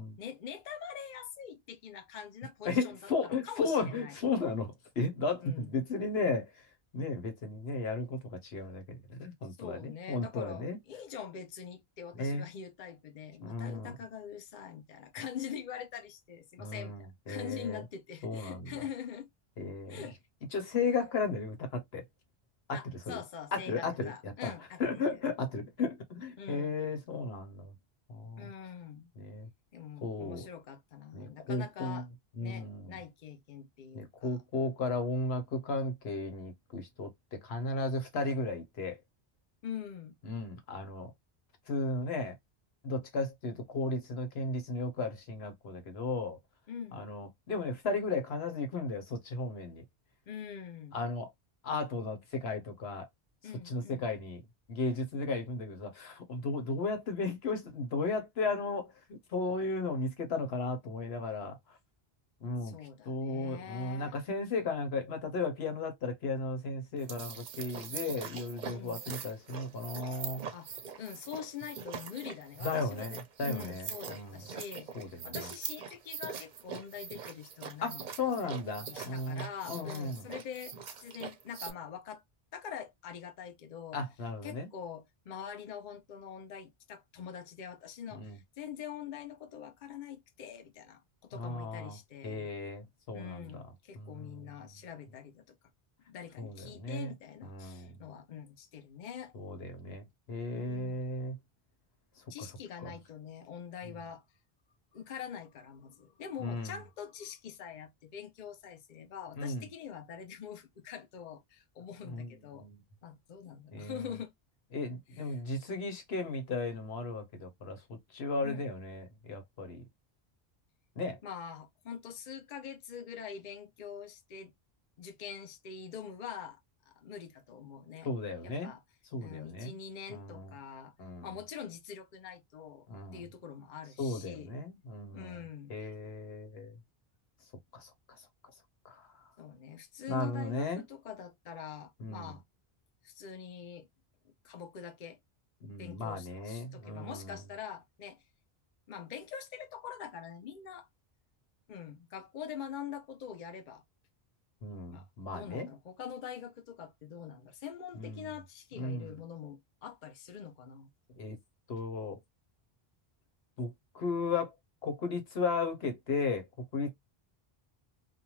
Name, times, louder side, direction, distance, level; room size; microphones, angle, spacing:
voice 1, 0.0-4.2 5.4-5.8 9.6-19.3 19.9-20.2 22.7-25.2 26.4-26.8 28.4-29.1 29.7-32.1 32.4-34.4 39.6-40.1 46.7-47.0 50.3-51.0 53.4-54.0 62.6-64.2 68.7-69.0 70.5-70.7 71.0-78.1 78.4-78.5 78.8-80.7 81.0-82.2 82.5-84.0 84.4-92.5 93.1-95.6 96.1-99.3 100.5-101.0 102.3-104.2 104.9-112.7 113.0-114.3 115.1-115.4 118.4-118.7 121.2-124.5 125.0-126.6 126.9-128.1 128.4-128.8 129.2-130.9 131.2-132.9 133.1-134.5 135.1-135.7 139.4-142.4 143.0-143.9 144.4-145.2 145.8-148.2 148.9-150.9 151.7-153.8 154.9-160.9, left 8 dB, 55° left, 0.7 m, -44 dB
voice 2, 2.6-6.5 6.9-10.8 12.1-12.5 13.4-13.9 16.6-17.8 18.2-18.7 19.6-20.0 20.5-22.0 22.7-23.2 23.5-24.5 24.8-27.7 28.1-28.5 29.2-29.5 30.0-30.5 31.1-32.0 32.4-33.0 33.9-39.0 40.2-41.1 41.7-42.3 42.8-46.4 46.9-49.8 50.9-51.3 51.6-53.0 53.7-54.4 54.7-61.8 62.4-62.8 63.1-70.4 72.6-74.4 74.9-75.5 77.8-80.2 83.9-84.7 88.1-88.4 91.3-92.0 92.2-93.5 93.9-94.5 96.4-97.1 97.4-97.9 99.3-101.4 102.4-102.5 102.8-103.0 106.4-106.8 109.4-109.7 112.1-112.8 113.7-114.1 114.7-119.8 121.0-121.2 128.0-128.7 129.1-129.8 130.1-130.5 131.0-131.3 132.9-133.2 134.0-135.4 135.7-136.8 137.7-137.9 138.8-139.0 140.1-140.8 142.0-142.3 145.6-147.3 154.6-155.7 158.0-158.3 158.8-159.1 161.2-161.4 161.7-162.2 163.6-164.5 164.8-166.9, left 3 dB, 85° left, 1.2 m, -35 dB
sound 1, 67.0-81.7, right 6 dB, 55° right, 0.6 m, -43 dB
2.5 x 2.2 x 2.9 m
omnidirectional pair, 1.0 m